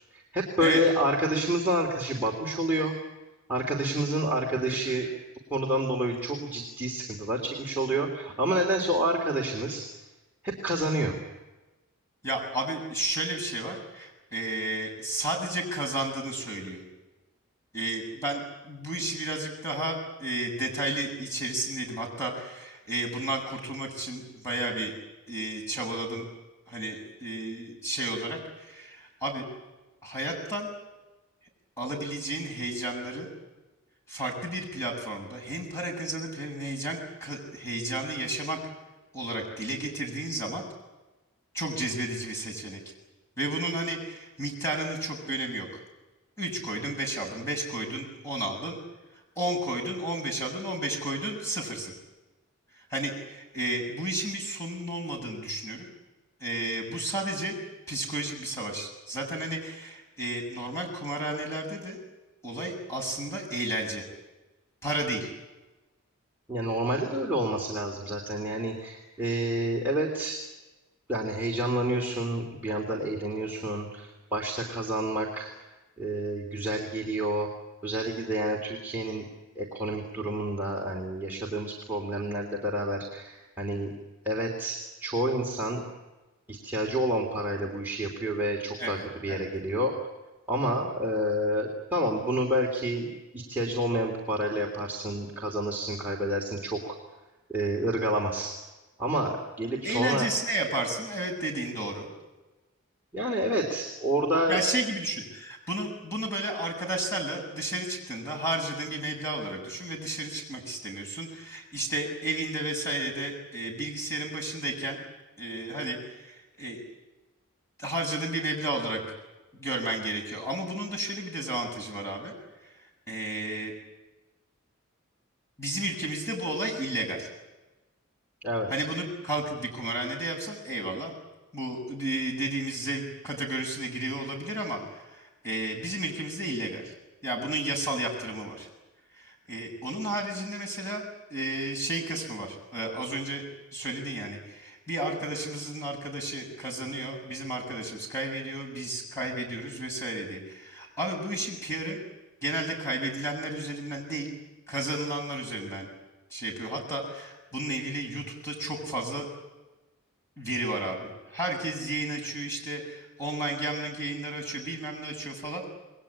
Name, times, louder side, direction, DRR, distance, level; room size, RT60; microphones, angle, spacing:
voice 1, 0.1-2.9 3.5-5.1 5.5-9.8 10.4-11.2 66.5-70.4 71.1-75.5 76.0-77.5 77.8-79.3 79.5-83.9 84.2-85.8 86.5-89.9 90.5-96.9 97.5-98.5 99.0-100.3 103.1-104.6 128.4-128.7, right 1 dB, 10° right, -4 dB, 3.3 m, -29 dB
voice 2, 12.2-16.8 17.7-24.9 25.3-26.3 26.7-29.4 30.0-30.7 31.8-33.3 34.1-38.6 39.1-40.6 41.5-42.8 43.4-45.7 46.4-48.8 49.4-51.9 52.8-55.9 56.4-57.6 57.9-62.0 62.4-64.0 64.8-65.3 88.8-89.5 99.8-102.1 104.5-115.0 115.4-116.8 117.8-119.0 119.5-122.3 123.1-123.7 125.6-127.3 128.7-131.1 131.5-136.9 137.2-138.7 139.2-141.0 141.3-143.4 143.7-152.0 152.4-154.3 154.7-155.9 156.3-159.3 160.4-165.6, right 1 dB, 10° left, 2 dB, 7.3 m, -32 dB
28.0 x 21.5 x 8.8 m, 1.1 s
head